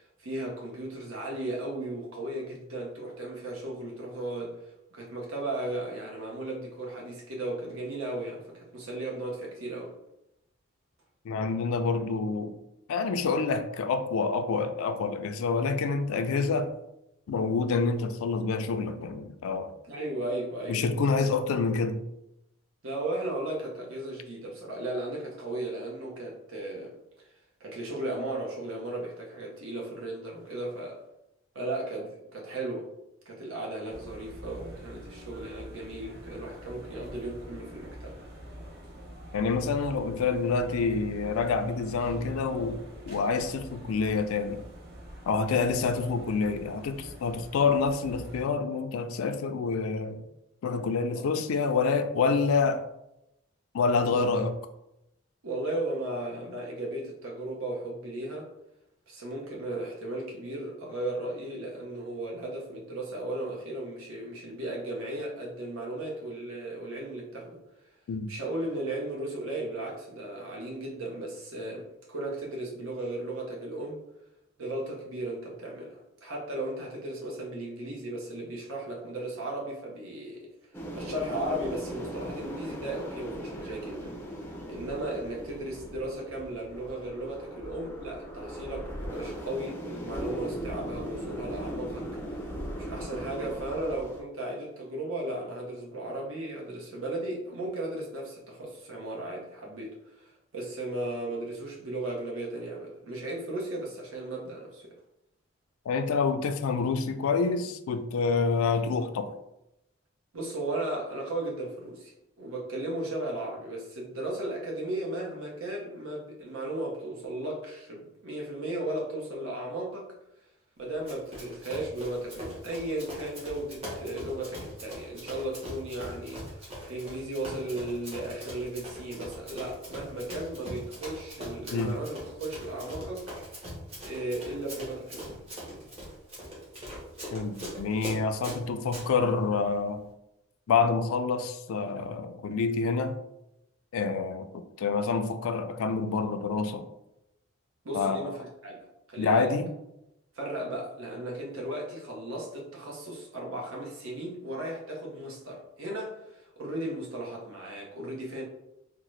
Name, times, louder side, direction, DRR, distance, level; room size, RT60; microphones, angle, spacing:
voice 1, 0.2-4.6 4.9-9.9 19.8-20.8 22.8-27.0 27.6-31.0 31.5-32.9 33.2-38.1 51.1-51.3 54.1-54.3 55.4-58.5 59.1-67.6 68.3-74.0 74.6-80.5 80.9-84.1 84.7-92.4 92.8-104.9 110.3-120.1 120.8-133.2 134.0-135.4 147.8-148.8 149.1-149.5 150.3-158.4, right 1 dB, 80° right, -2 dB, 0.8 m, -36 dB
voice 2, 11.3-12.5 12.9-16.7 17.3-19.7 20.7-22.0 39.3-44.6 45.3-50.2 50.6-52.8 53.7-54.6 68.1-68.3 105.9-109.4 131.7-131.9 137.3-140.0 140.7-143.1 143.9-146.9 147.9-148.4 149.2-149.7, left 4 dB, 80° left, 8 dB, 0.3 m, -27 dB
sound 1, 33.9-48.5, equal, 45° right, 0.7 m, -45 dB
sound 2, 80.7-94.2, equal, 10° left, 0.4 m, -38 dB
Run, 121.1-139.1, equal, 30° right, 1.1 m, -42 dB
3.7 x 2.1 x 3.1 m, 0.86 s
head